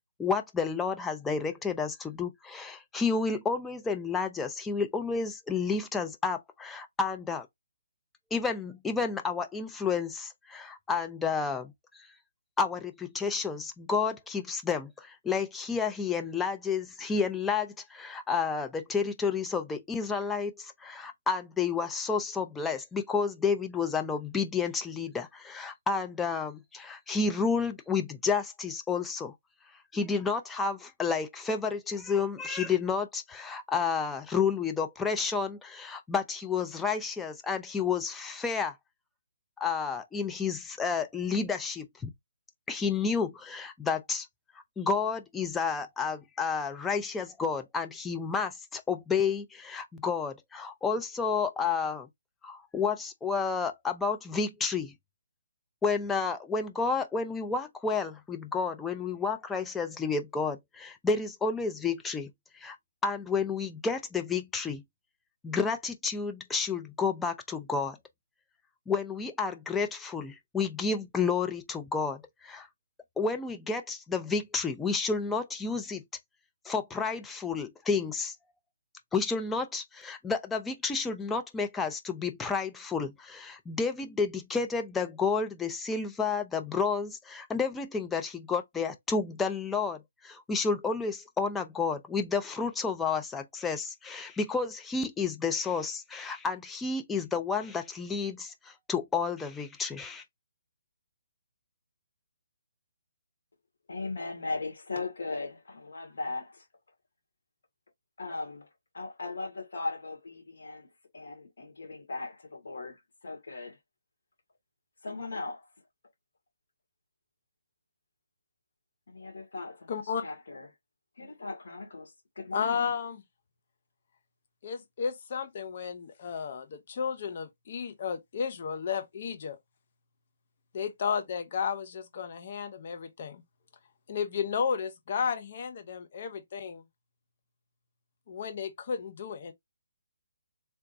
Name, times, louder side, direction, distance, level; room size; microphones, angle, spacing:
voice 1, 0.2-7.5 8.3-12.1 12.6-29.3 29.9-38.7 39.6-42.1 42.7-44.3 44.8-52.1 52.4-54.9 55.8-62.8 63.0-64.8 65.4-68.0 68.9-72.7 73.2-76.0 76.7-78.3 79.1-100.2, left 5 dB, 10° left, 0.4 m, -31 dB
voice 2, 103.9-106.6 108.2-108.7 108.9-110.9 111.1-113.8 115.0-115.7 119.1-120.7 121.2-122.9, left 3 dB, 65° left, 1.7 m, -38 dB
voice 3, 119.9-120.2 122.5-123.2 124.6-129.6 130.7-133.4 134.1-136.8 138.3-139.5, left 6 dB, 45° left, 0.7 m, -33 dB
3.3 x 2.8 x 2.6 m
figure-of-eight pair, 140°, 0 cm